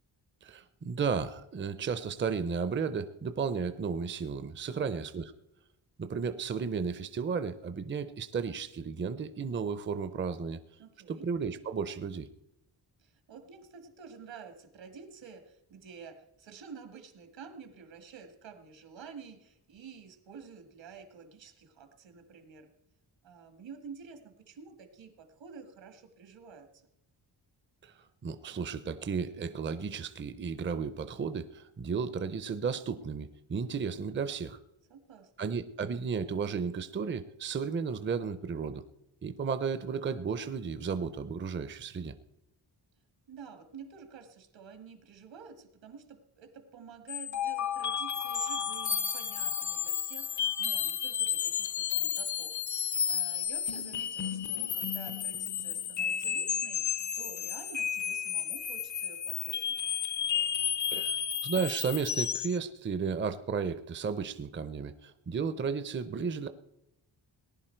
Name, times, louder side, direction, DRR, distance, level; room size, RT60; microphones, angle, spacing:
voice 1, 0.4-5.2 6.0-10.6 11.1-12.3 27.8-34.6 35.4-38.8 39.2-42.1 60.9-66.5, right 5 dB, 25° right, 11 dB, 0.5 m, -34 dB
voice 2, 4.7-5.0 10.8-11.3 13.0-22.7 23.2-26.9 34.9-35.5 43.3-59.8, right 6 dB, 75° right, 8 dB, 1.8 m, -50 dB
sound 1, 47.1-62.6, left 8 dB, 40° left, 0.6 m, -32 dB
19.0 x 11.0 x 4.5 m, 0.87 s
wide cardioid pair, 150°, 45 cm